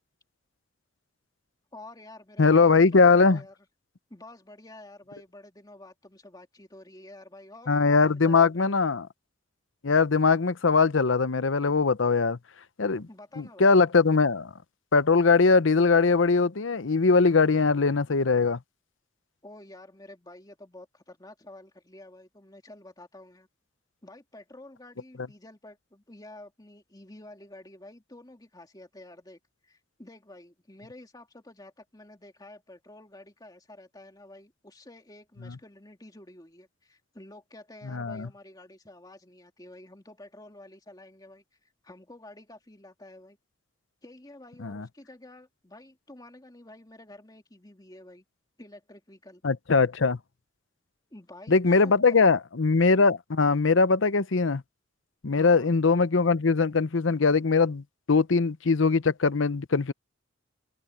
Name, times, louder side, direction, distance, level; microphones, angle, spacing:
voice 1, 1.7-3.5 4.1-8.8 13.1-13.7 19.4-23.5 24.0-43.4 44.0-48.2 48.6-49.4 51.1-52.3 55.3-55.7, left 1 dB, 20° left, 2.5 m, -49 dB
voice 2, 2.4-3.4 7.7-9.1 9.8-12.4 12.8-13.1 13.4-14.5 14.9-18.6 37.8-38.3 44.6-44.9 49.4-50.2 51.5-54.6 55.2-59.9, left 4 dB, 80° left, 0.8 m, -21 dB
head